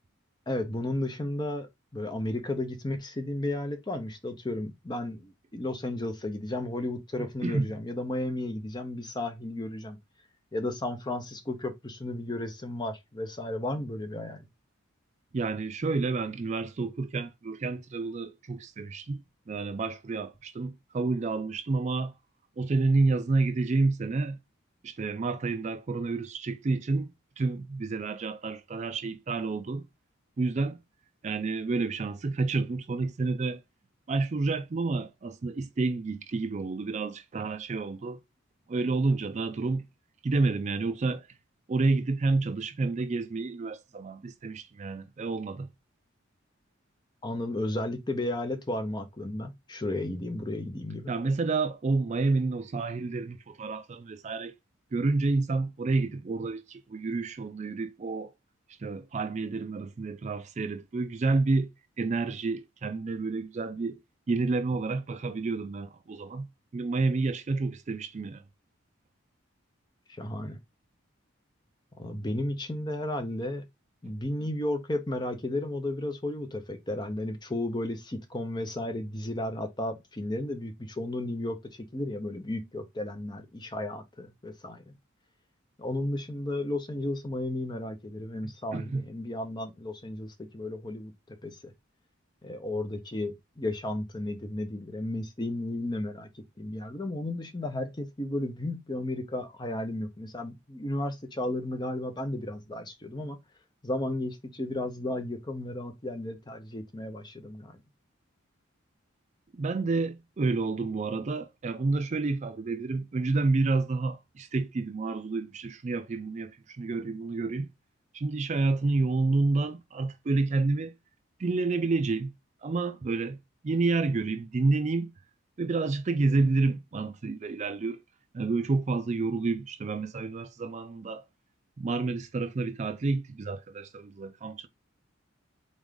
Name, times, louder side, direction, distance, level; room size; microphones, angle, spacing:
voice 1, 0.5-10.0 10.5-14.5 47.2-51.1 70.1-70.6 72.0-73.7 74.0-84.9 85.8-91.7 92.4-96.3 96.6-103.4 103.8-107.8, left 1 dB, 20° left, 0.8 m, -33 dB
voice 2, 7.2-7.7 15.3-22.1 22.6-24.4 24.8-29.9 30.4-30.8 31.2-33.6 34.1-38.2 38.7-39.9 40.2-41.3 41.7-45.7 51.1-54.5 54.9-58.3 58.8-64.0 64.3-68.4 88.4-89.1 109.5-117.7 118.1-120.9 121.4-122.3 122.6-125.1 125.6-128.0 128.3-131.2 131.8-134.7, right 3 dB, 35° right, 0.3 m, -29 dB
3.9 x 3.6 x 3.7 m
head